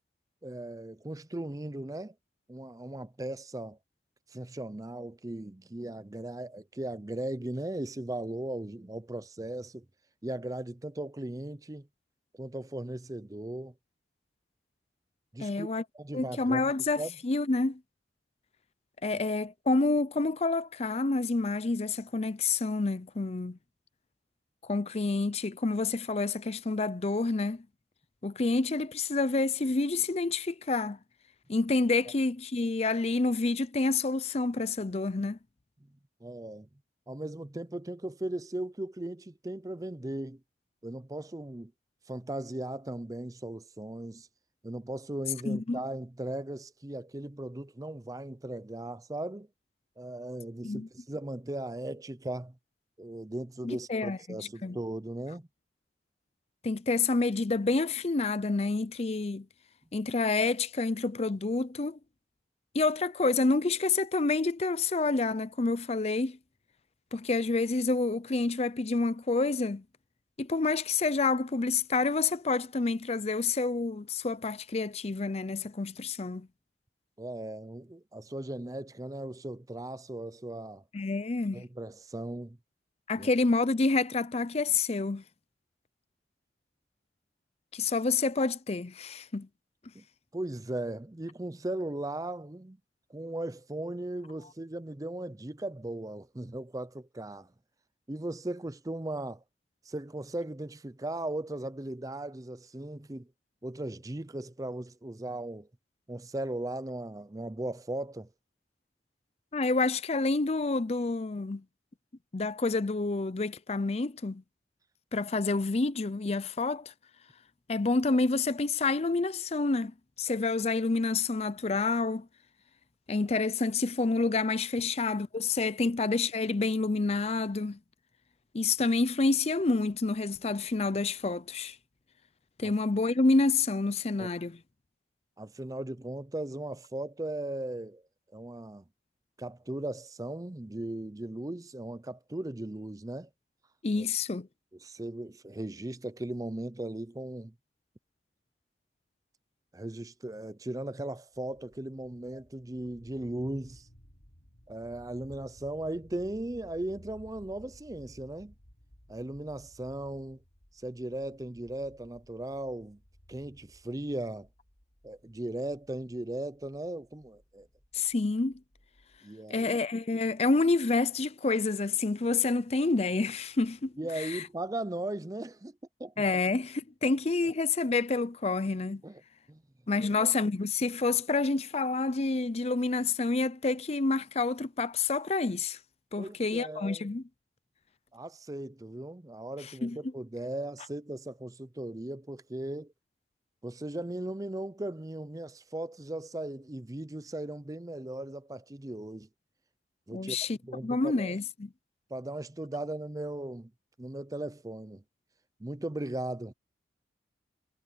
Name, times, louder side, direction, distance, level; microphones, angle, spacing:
voice 1, 0.4-2.1 2.5-3.8 4.3-9.8 10.2-11.9 12.3-13.7 15.3-15.7 15.9-16.7 17.0-17.2 19.1-19.2 36.2-36.7 37.1-40.4 40.8-41.7 42.1-44.3 44.6-49.5 50.0-52.6 53.0-55.5 77.2-80.8 81.5-82.6 83.2-83.3 89.9-90.0 90.3-92.8 93.1-97.5 98.1-99.4 99.9-103.3 103.6-105.7 106.1-108.3 124.8-124.9 132.6-132.7 134.2-134.3 135.4-138.0 138.3-138.8 139.4-143.3 143.9-144.0 144.8-147.5 149.7-153.9 154.7-158.5 159.1-160.4 160.7-163.0 163.3-164.5 165.0-167.7 169.2-169.7 174.0-176.2 179.0-179.2 179.5-179.6 180.0-180.3 186.2-187.1 188.1-192.9 193.6-199.3 200.1-201.3 202.1-203.7 204.0-205.0 205.6-206.5, right 1 dB, 20° right, 0.6 m, -37 dB
voice 2, 15.4-15.8 16.1-17.8 19.0-23.6 24.6-27.6 28.2-31.0 31.5-35.4 45.5-45.8 50.6-50.9 53.6-54.8 56.6-59.5 59.9-62.0 62.7-66.4 67.1-69.8 70.4-76.5 80.9-81.6 83.1-85.2 87.7-89.5 109.5-111.6 112.3-114.4 115.1-116.9 117.7-119.9 120.2-122.3 123.1-127.8 128.5-131.8 132.6-134.6 143.8-144.5 167.9-168.6 169.5-174.5 176.2-179.0 179.9-185.8 186.1-187.2 189.8-190.0 200.1-200.6 200.8-201.4, left 3 dB, 35° left, 0.5 m, -28 dB
sound 1, 151.3-169.2, equal, 70° left, 4.7 m, -58 dB
head